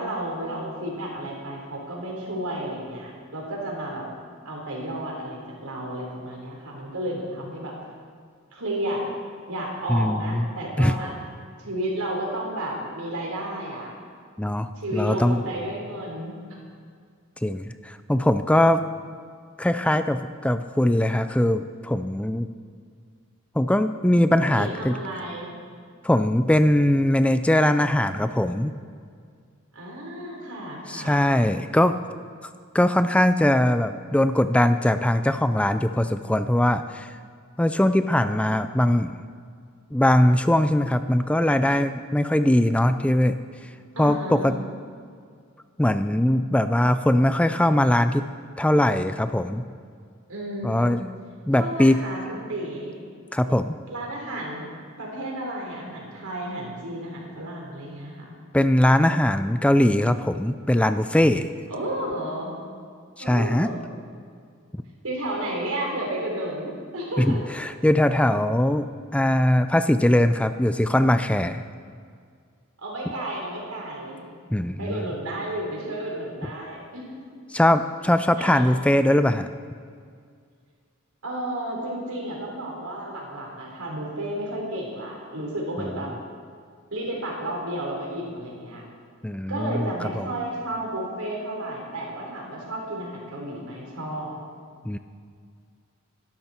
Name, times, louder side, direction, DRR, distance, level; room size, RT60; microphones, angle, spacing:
voice 1, 0.0-4.1 4.4-7.7 8.5-9.0 9.5-11.3 11.6-13.9 14.8-16.3 24.4-25.5 29.7-31.2 44.0-44.5 50.3-51.0 51.5-53.0 53.9-54.7 55.0-58.3 61.7-62.6 63.2-63.8 65.0-67.4 72.8-74.3 74.8-77.2 78.4-78.6 81.2-86.1 86.9-88.8 89.5-94.3, right 1 dB, 90° right, -2 dB, 4.4 m, -32 dB
voice 2, 9.9-10.5 10.8-11.0 14.4-15.4 17.4-18.8 19.6-22.5 23.5-24.9 26.0-28.7 30.9-32.0 32.7-37.2 37.6-39.1 39.9-43.4 43.6-43.7 44.0-44.6 45.8-48.3 48.6-49.6 50.6-51.0 51.5-52.0 53.3-53.8 58.5-61.5 63.2-63.7 64.7-64.8 67.2-71.6 74.5-75.1 77.5-79.5 85.8-85.9 89.2-90.3 94.9-95.0, left 1 dB, 5° left, 10 dB, 0.4 m, -21 dB
22.5 x 12.5 x 4.5 m, 2.1 s
head